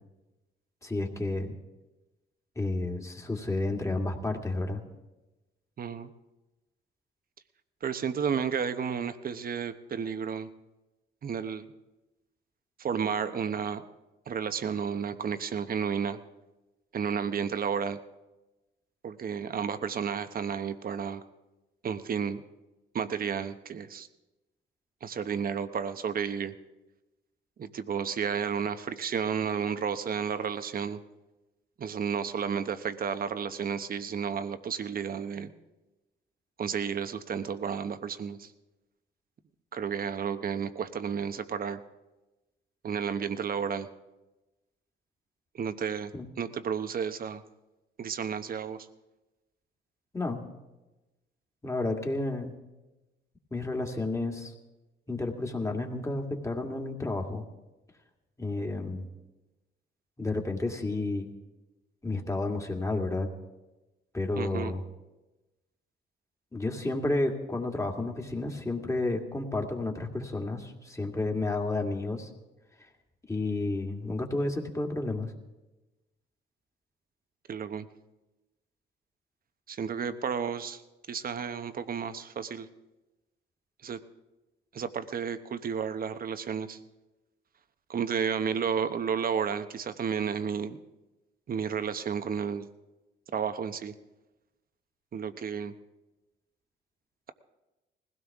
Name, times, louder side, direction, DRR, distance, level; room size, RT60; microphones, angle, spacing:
voice 1, 0.8-1.5 2.6-4.8 46.1-46.3 50.1-50.4 51.6-52.5 53.5-54.5 55.1-57.4 58.4-59.0 60.2-61.3 62.0-63.3 64.1-64.8 66.5-72.3 73.3-75.3, left 2 dB, 15° left, 2 dB, 2.1 m, -31 dB
voice 2, 5.8-6.1 7.8-10.5 11.2-11.7 12.8-13.8 14.3-16.2 16.9-18.0 19.0-21.2 21.8-22.4 22.9-24.1 25.0-26.5 27.6-31.0 31.8-35.5 36.6-38.5 39.7-41.8 42.8-43.9 45.5-46.1 46.4-47.4 48.0-48.9 64.4-64.7 77.5-77.9 79.7-80.8 81.1-82.7 83.8-84.0 84.7-86.8 87.9-90.8 91.5-92.7 93.3-93.9 95.1-95.7, right 7 dB, 45° right, 10 dB, 1.0 m, -32 dB
20.5 x 16.5 x 3.6 m, 1.1 s
cardioid pair, 90°, 20 cm